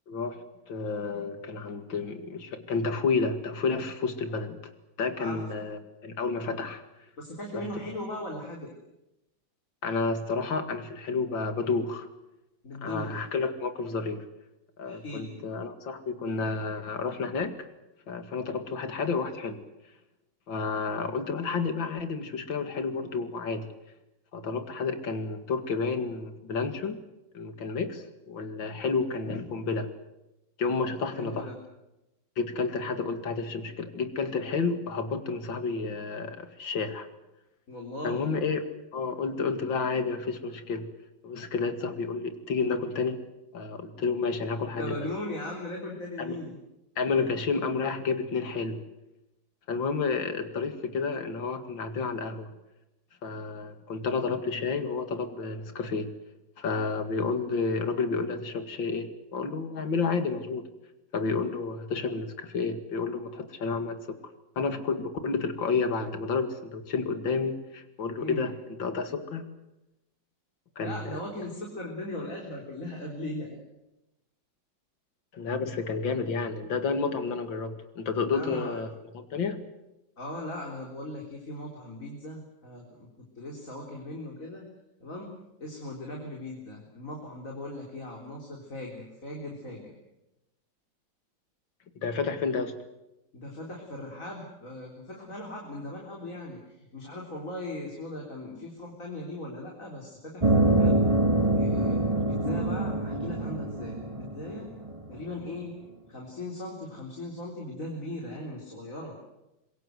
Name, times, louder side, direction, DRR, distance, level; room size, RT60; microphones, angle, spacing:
voice 1, 0.1-4.6 5.0-6.8 7.5-7.6 9.8-12.1 12.8-14.2 14.8-17.7 18.1-19.6 20.5-23.7 24.3-27.0 27.3-29.9 30.6-31.5 32.4-37.1 38.0-38.6 38.9-40.9 41.2-43.2 43.5-44.9 46.2-46.4 47.0-48.8 49.7-52.5 53.2-56.1 56.6-60.7 61.1-64.1 64.6-68.5 68.8-69.5 70.8-71.1 75.3-79.6 92.0-92.7, left 4 dB, 90° left, 9 dB, 2.8 m, -30 dB
voice 2, 5.2-5.6 7.2-8.7 12.6-13.2 14.8-15.3 31.1-31.6 37.7-38.3 44.8-46.6 68.2-68.5 70.8-73.6 78.3-78.8 80.2-84.6 85.0-85.3 85.6-89.9 93.3-101.0 101.5-104.7 105.1-105.7 106.1-109.2, left 1 dB, 45° left, 0 dB, 4.1 m, -38 dB
sound 1, 100.4-105.3, right 2 dB, 20° right, 1.5 m, -25 dB
26.0 x 22.0 x 8.0 m, 0.94 s
omnidirectional pair, 2.0 m